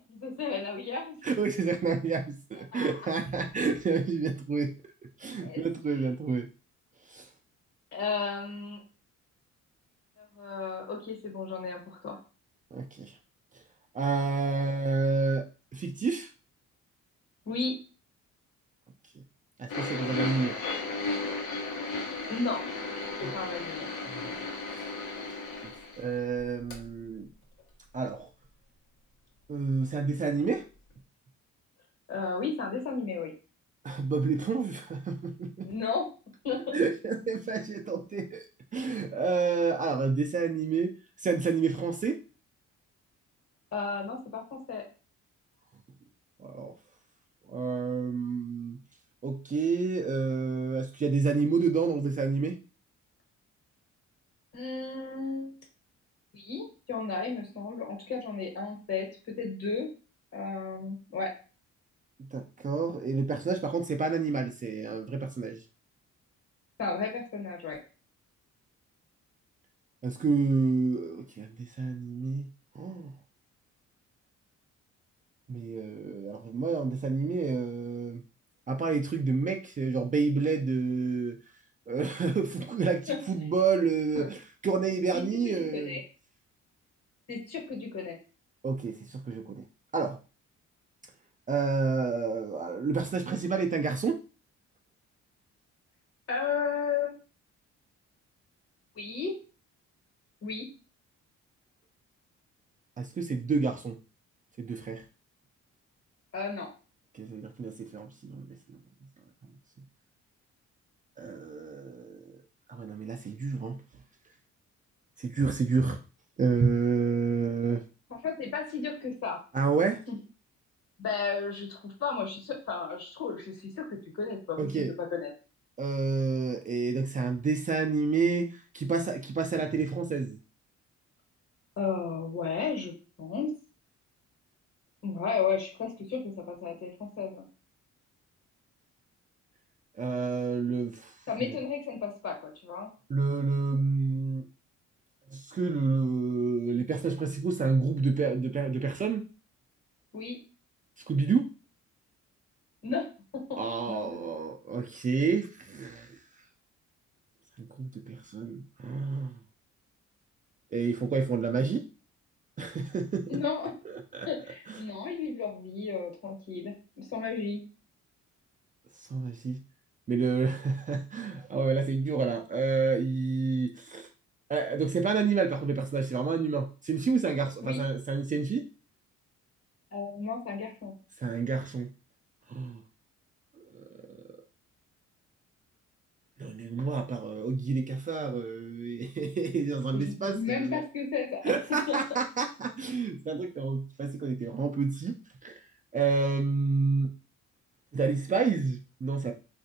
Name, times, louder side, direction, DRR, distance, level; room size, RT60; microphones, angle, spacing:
voice 1, 0.1-1.2 2.7-3.0 5.4-5.6 7.9-8.8 10.2-12.2 17.4-17.7 22.3-22.6 23.2-23.9 32.1-33.3 35.6-36.1 36.4-36.8 43.7-44.8 54.5-55.5 56.3-59.1 59.4-59.9 60.3-61.3 66.8-67.8 83.1-83.2 84.1-84.3 85.1-86.0 87.3-88.2 96.3-97.1 98.9-99.4 100.4-100.7 106.3-106.7 118.2-119.4 120.1-120.2 121.0-125.3 131.8-133.5 135.0-137.4 141.3-142.9 150.1-150.4 152.8-153.1 153.3-153.6 153.9-154.3 163.3-163.7 164.3-167.6 177.6-177.8 179.9-180.9 189.9-191.4 191.9-192.0, left 5 dB, 55° left, 1 dB, 1.3 m, -33 dB
voice 2, 1.2-4.7 5.2-6.5 7.1-7.3 12.7-13.2 13.9-15.4 15.7-16.3 19.6-20.6 23.2-23.3 24.1-24.3 24.7-24.9 25.6-27.3 27.9-28.3 29.5-30.7 33.8-35.7 36.7-38.5 38.7-42.2 46.4-46.7 47.5-48.8 49.2-52.6 62.3-65.6 70.0-72.5 72.8-73.1 75.5-78.2 78.7-81.4 81.9-84.4 84.6-86.0 88.6-89.6 89.9-90.2 91.5-94.2 103.0-104.0 104.6-105.0 107.1-108.5 111.2-112.3 112.7-113.8 115.2-116.0 116.4-117.8 119.5-120.0 124.6-124.9 125.8-130.4 140.0-141.2 141.5-141.6 143.1-144.4 145.3-149.2 151.1-151.5 153.6-156.2 157.6-159.4 160.7-161.9 162.6-163.3 163.8-164.3 164.7-164.8 169.0-169.6 170.1-174.1 174.5-178.6 181.2-181.9 182.5-182.8 186.4-190.8 191.4-195.1 195.4-195.6 195.9-197.1 197.9-199.3, right 4 dB, 25° right, 3 dB, 0.3 m, -29 dB
sound 1, 19.7-26.4 26.7-26.8 27.6-27.7, left 3 dB, 85° left, 1.0 m, -35 dB
3.3 x 2.5 x 2.6 m, 0.34 s
cardioid pair, 90°, 30 cm